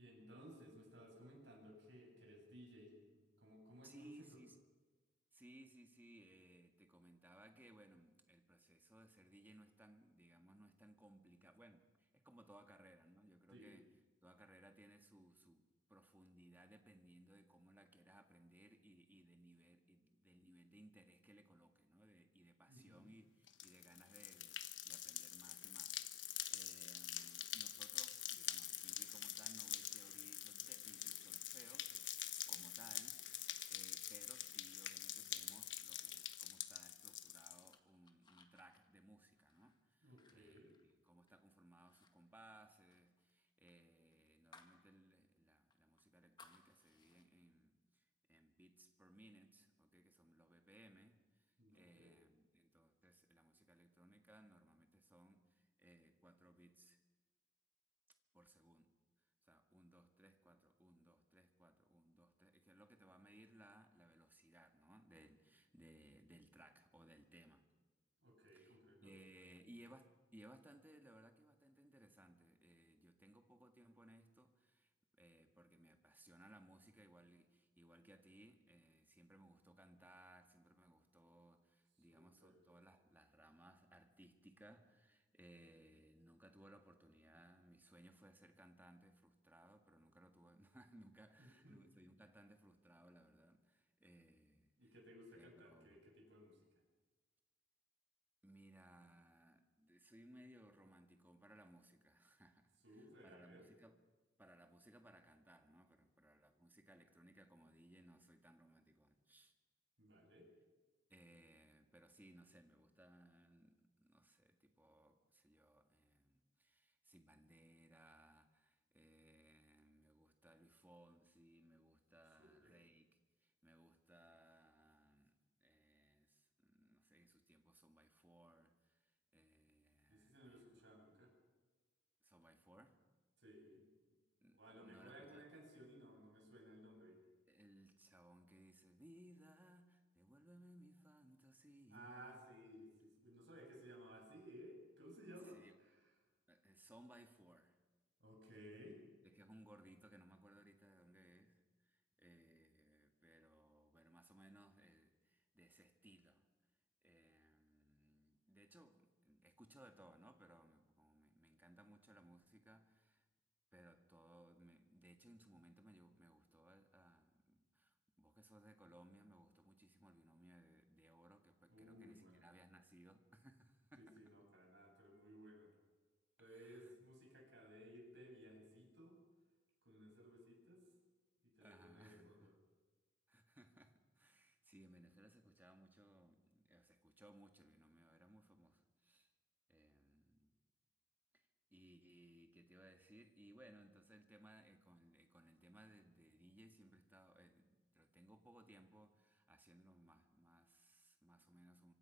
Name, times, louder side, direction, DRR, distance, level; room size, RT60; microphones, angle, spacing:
voice 1, 0.0-4.4 13.5-13.8 22.7-23.1 40.0-40.7 51.6-52.1 68.2-69.1 82.1-82.6 91.4-91.8 94.8-96.6 102.8-103.7 110.0-110.5 122.4-122.7 130.1-131.3 133.4-133.8 134.6-137.2 141.9-145.6 145.9-146.1 148.2-149.0 171.7-172.4 174.0-175.7 176.4-179.2 179.8-180.8 181.4-182.5, equal, 70° right, 1 dB, 7.5 m, -59 dB
voice 2, 3.8-4.6 5.3-13.9 14.2-15.6 15.9-31.9 32.5-57.0 58.3-58.9 59.4-67.7 68.5-94.9 95.3-96.0 98.4-103.9 104.4-109.5 111.1-123.1 123.4-125.3 125.6-130.8 132.2-133.0 134.4-135.5 137.5-142.4 145.5-145.7 146.5-147.8 149.2-156.4 157.0-163.2 163.7-174.2 176.4-177.0 181.6-182.5 183.3-189.3 189.7-190.5 191.3-201.9, right 1 dB, 10° right, 6 dB, 1.8 m, -65 dB
sound 1, 23.5-37.7, left 12 dB, 80° left, 1.2 m, -46 dB
sound 2, 36.8-41.4 41.8-42.1 42.4-44.8 45.2-45.3 45.7-47.3, left 4 dB, 25° left, 1.8 m, -68 dB
26.5 x 25.0 x 5.9 m, 1.3 s
head